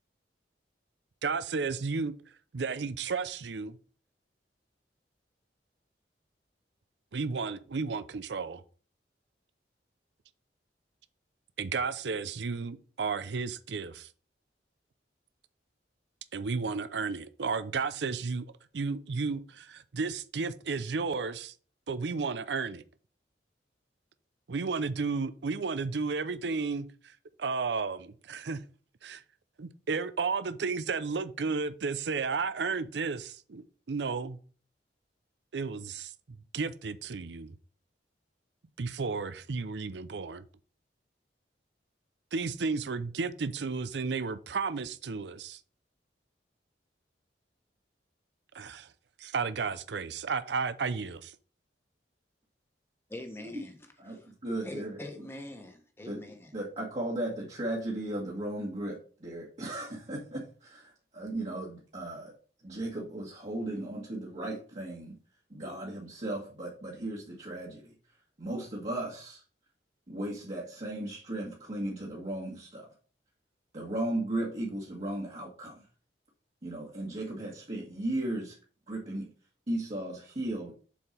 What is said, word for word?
God says you that he trusts you. We want we want control. And God says you are his gift. And we want to earn it. Or God says you you you this gift is yours, but we want to earn it. We want to do we want to do everything um er- all the things that look good that say I earned this. No, it was gifted to you before you were even born. These things were gifted to us and they were promised to us out of God's grace. I I, I yield. Amen. That's good, Derek. Amen. Amen. The, the, I call that the tragedy of the wrong grip, Derek. uh, you know, uh, Jacob was holding onto the right thing, God himself, but but here's the tragedy. Most of us waste that same strength clinging to the wrong stuff. The wrong grip equals the wrong outcome. You know, and Jacob had spent years gripping Esau's heel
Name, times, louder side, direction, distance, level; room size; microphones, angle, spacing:
voice 1, 1.2-2.1 2.5-3.8 7.1-8.6 11.6-14.1 16.3-18.5 18.7-21.5 21.9-22.8 24.5-26.9 27.4-28.6 29.0-29.2 29.6-34.4 35.5-36.1 36.5-37.6 38.8-40.4 42.3-45.6 48.5-48.9 49.2-51.4, right 4 dB, 70° right, 0.6 m, -33 dB
voice 2, 53.1-53.7 54.1-54.2 54.6-56.5, left 1 dB, 15° left, 1.3 m, -43 dB
voice 3, 54.0-55.3 56.0-56.2 56.5-62.3 62.6-65.1 65.5-67.9 68.4-69.4 70.1-72.9 73.7-75.8 76.6-78.6 78.9-79.3 79.7-80.7, right 1 dB, 40° right, 1.6 m, -36 dB
7.1 x 4.6 x 5.0 m
head